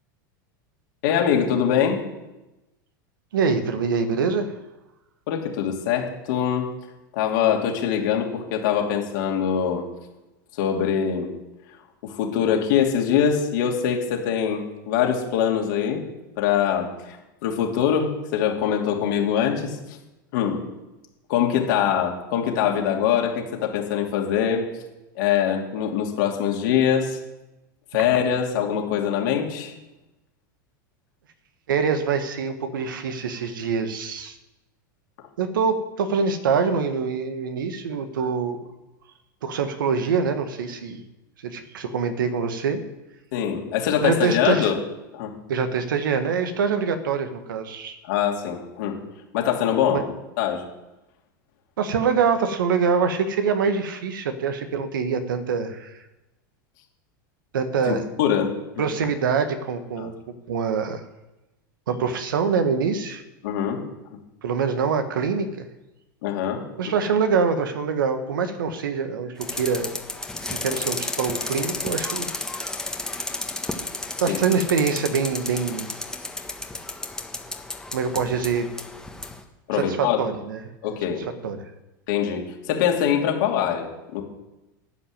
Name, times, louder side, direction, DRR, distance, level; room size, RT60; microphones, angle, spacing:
voice 1, 1.0-2.0 5.3-6.7 7.1-9.8 10.6-11.3 12.0-16.0 16.4-17.2 17.4-19.7 20.3-20.6 21.3-24.7 25.1-27.2 27.9-29.7 43.3-44.7 45.1-45.3 48.0-49.0 49.3-50.6 57.9-58.8 60.0-60.1 63.4-63.8 66.2-66.6 74.3-74.4 79.7-80.2 80.8-81.2 82.1-84.2, left 8 dB, 70° left, 1 dB, 2.8 m, -23 dB
voice 2, 3.3-4.5 31.7-34.4 35.4-38.6 39.4-41.0 41.4-42.8 44.0-44.7 45.5-48.0 49.8-50.0 51.8-55.9 57.5-58.0 58.8-60.1 60.5-61.0 61.9-63.2 64.4-65.6 66.8-69.9 70.6-72.3 74.2-75.9 77.9-78.7 79.7-80.6 81.4-81.7, right 5 dB, 85° right, 8 dB, 1.5 m, -24 dB
Spinning bicycle wheel, 69.4-79.4, left 2 dB, 5° left, 1.5 m, -32 dB
12.5 x 5.5 x 9.1 m, 0.99 s
hypercardioid pair, 110°, 11 cm